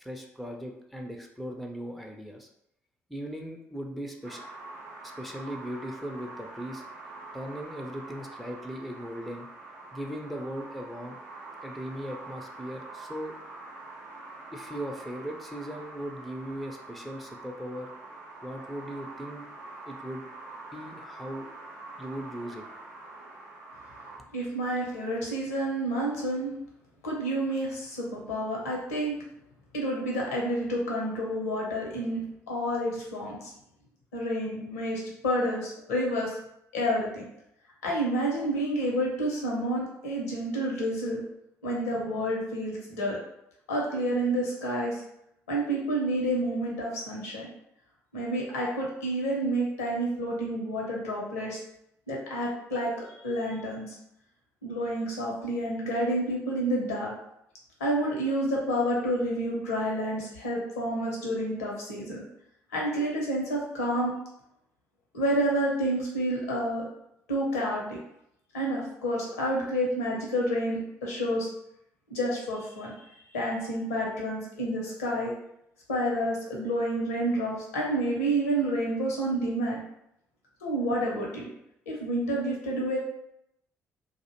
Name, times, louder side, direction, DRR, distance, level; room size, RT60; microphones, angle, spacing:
voice 1, 0.0-2.5 3.1-4.4 5.0-6.8 7.3-9.5 9.9-11.2 11.6-13.3 14.5-17.9 18.4-19.5 19.9-20.2 20.7-21.5 22.0-22.6, equal, ahead, 2 dB, 0.4 m, -38 dB
sound 1, 4.2-24.2, right 2 dB, 75° right, 0.6 m, -45 dB
voice 2, 24.3-26.5 27.0-29.2 29.7-33.5 34.1-36.3 36.7-37.2 37.8-41.2 41.6-43.2 43.7-45.0 45.5-47.5 48.1-51.6 52.1-54.0 54.6-57.1 57.8-62.2 62.7-64.1 65.1-66.8 67.3-68.0 68.5-71.5 72.1-72.9 73.3-75.3 75.9-79.8 80.6-81.4 81.9-83.0, right 1 dB, 75° left, -2 dB, 0.6 m, -29 dB
2.3 x 2.0 x 2.8 m, 0.78 s
figure-of-eight pair, 45°, 8 cm